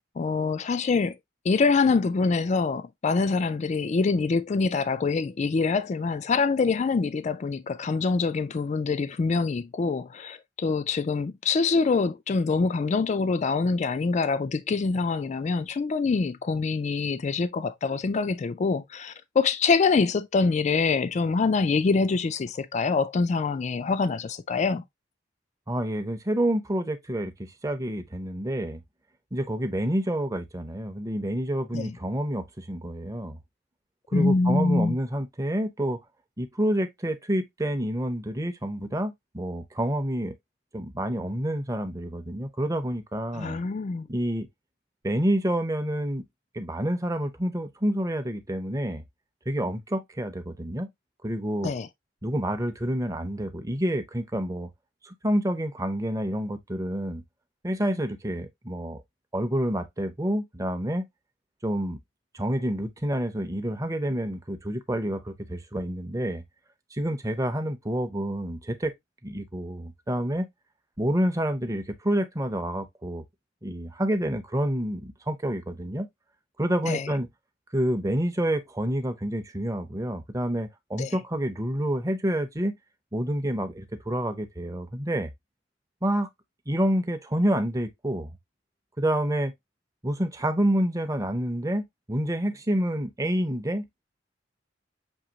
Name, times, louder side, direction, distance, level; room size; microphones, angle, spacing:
voice 1, 0.2-1.2 1.4-24.8 31.7-31.9 34.1-35.0 43.3-44.1 51.6-51.9 76.9-77.1 81.0-81.1, left 4 dB, 40° left, 0.3 m, -25 dB
voice 2, 25.7-28.8 29.3-33.4 34.1-36.0 36.4-40.4 40.7-43.6 44.1-44.5 45.0-46.2 46.5-49.0 49.5-50.9 51.2-51.7 52.2-54.7 55.0-57.2 57.6-59.0 59.3-61.1 61.6-62.0 62.3-66.4 66.9-68.9 69.2-70.5 71.0-73.2 73.6-76.1 76.6-77.3 77.7-82.8 83.1-85.3 86.0-86.3 86.7-88.3 89.0-89.5 90.0-93.9, right 1 dB, 15° right, 0.7 m, -28 dB
6.3 x 2.8 x 2.8 m
head